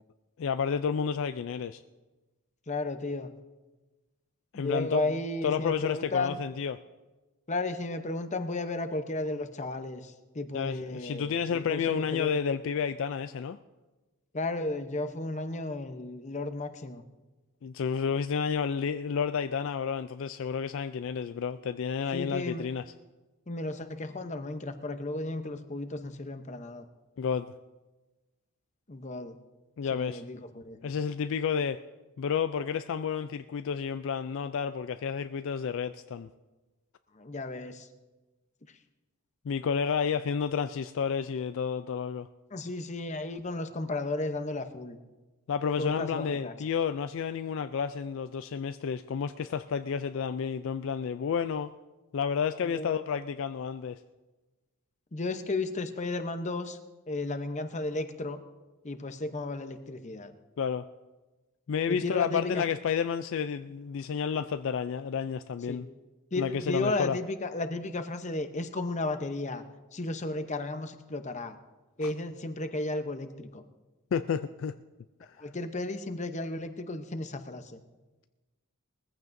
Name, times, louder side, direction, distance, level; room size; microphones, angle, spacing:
voice 1, 0.4-1.8 4.5-5.1 5.4-6.8 10.5-13.6 17.6-22.8 27.2-27.5 29.8-30.2 30.8-31.8 32.2-36.3 39.5-42.3 45.5-51.7 52.1-54.0 60.6-60.9 61.7-65.9 66.4-67.2 72.0-72.1 74.1-74.7 75.2-75.4, left 6 dB, 60° left, 0.3 m, -31 dB
voice 2, 2.7-3.3 4.5-6.4 7.5-12.3 14.3-17.0 22.1-22.7 23.5-26.8 28.9-29.4 29.9-30.9 37.1-37.9 42.5-45.0 45.8-46.6 52.6-53.0 55.1-56.8 57.1-58.4 58.8-60.3 61.9-62.6 65.7-65.8 66.3-69.6 69.9-71.6 72.0-73.6 75.4-77.8, left 2 dB, 30° left, 0.8 m, -34 dB
20.5 x 15.0 x 2.7 m
head